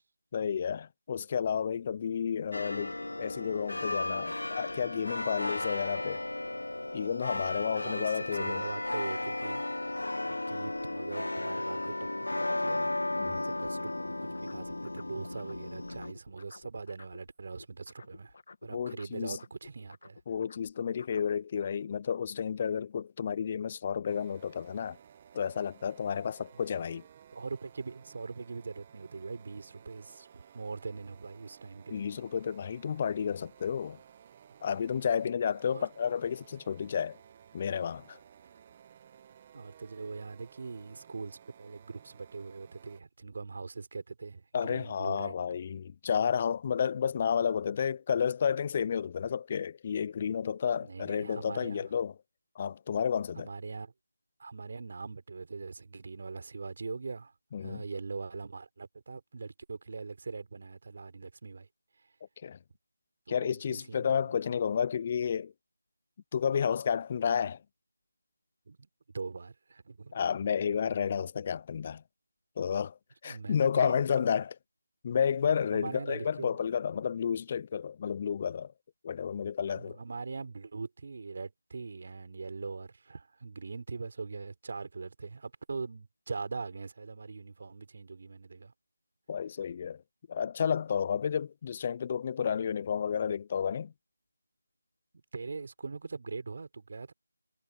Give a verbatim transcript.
सही है। उसके अलावा भाई कभी लाइक ऐसी जगहों पे जाना, अ, क्या गेमिंग पार्लर्स वगैरह पे, इवन तो हमारे वहाँ उतने हाँ, ज्यादा थे सबसे नहीं। बढ़िया बात तो वो थी कि कि तुम अगर तुम्हारे बाहर कोई टपरी टाइप की है, वहाँ से दस रुपए में कुछ भी खा सकते थे। डोसा वगैरह, चाय, समोसा सब आ जाने वाला था उसमें दस रुपए में। पर अब वो खरीदने जाओ चीज तो कुछ नहीं आता है। वो चीज तो मेरी फेवरेट थी भाई। मतलब उस टाइम पे अगर कुछ तुम्हारी जेब में सौ रुपए का नोट होता था ना, तो ऐसा लगता था तुम्हारे पास सब कुछ है भाई। सौ रुपए की भी सौ रुपए की भी जरूरत नहीं होती भाई। बीस रुपए इज मोर देन इनफ भाई उस टाइम के लिए। बीस रुपए पे भाई तुम पार्टी कर सकते हो। अभी तुम चाय पीने जाते हो, पंद्रह रुपए की सबसे छोटी चाय मेरे वहाँ। और तुझे वो याद है कि स्कूल्स पे पहले ग्रुप्स बटे हुए होते थे जिनको हम हाउसेस कहते थे, अरे ग्रीन ब्लू हाँ रेड। भाई, चार हाउ मतलब बस नाम अलग होते थे, कलर्स तो आई थिंक सेम ही होते थे ना सबके, कि ये ग्रीन होता था, नहीं नहीं, रेड होता था, हमारे यहाँ येलो। आप तुम्हारे कौन से थे? हमारे यहाँ हमारे यहाँ नाम बटे हुए थे। जैसे ग्रीन वाला शिवाजी हो गया, हम्म। येलो वाला महाराणा प्रताप, लड़कियों के लिए अलग से रेड बनाया था रानी लक्ष्मीबाई। ओके। तो यार इस चीज पे तो सेम मैं कुछ नहीं कहूंगा, क्योंकि तू कभी हाउस कैप्टन रहा है? दो बार। आ, मैं एक बार रेड हाउस का कैप्टन था, तो मैं नो भी कमेंट्स ऑन दैट। मैं एक बार रेड का हमारे यहाँ था, एक बार लड़कियों पर्पल का था, मतलब ब्लू स्ट्राइप का था, मतलब ब्लू का था, वटेवर मुझे कलर थे। हमारे यहाँ ब्लू थी, रेड थी एंड येलो और ग्रीन थी। बस हो गया, चार कलर थे। अब तो ज़्यादा आ गए हैं शायद, हमारी यूनिफॉर्म भी चेंज होगी मैंने देखा। भाई सही है। अच्छा लगता होगा पे जब जिस टाइम पे तो अपनी पुरानी यूनिफॉर्म वगैरह देखता होगा नहीं? तेरे स्कूल में कुछ अपग्रेड हुआ? तू गया था?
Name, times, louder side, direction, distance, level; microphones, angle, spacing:
voice 1, 0.3-6.2 6.9-8.6 13.2-13.4 18.7-19.4 20.3-25.0 25.3-27.0 31.9-34.0 34.6-37.2 37.5-38.2 44.5-52.1 52.6-53.5 57.5-57.8 62.4-62.6 63.3-65.5 66.3-67.6 70.1-72.0 72.6-72.9 73.2-74.5 75.0-78.7 79.0-80.0 89.3-90.0 90.3-93.9, left 7 dB, 25° left, 0.4 m, -31 dB
sound 1, 2.5-16.1, left 2 dB, 90° left, 1.1 m, -35 dB
voice 2, 7.3-9.6 10.5-18.4 18.6-20.2 26.5-26.6 27.3-32.0 35.7-35.9 39.5-45.4 50.8-51.9 53.4-53.9 54.4-57.3 57.6-61.7 63.3-64.6 68.7-68.9 69.1-70.2 73.2-74.2 75.7-76.6 79.7-88.7 95.3-97.1, right 4 dB, 45° right, 3.8 m, -42 dB
sound 2, 13.6-17.3 17.5-21.3, left 4 dB, 45° left, 1.5 m, -53 dB
sound 3, 24.1-43.0, right 8 dB, 20° right, 1.2 m, -57 dB
figure-of-eight pair, 170°, 0 cm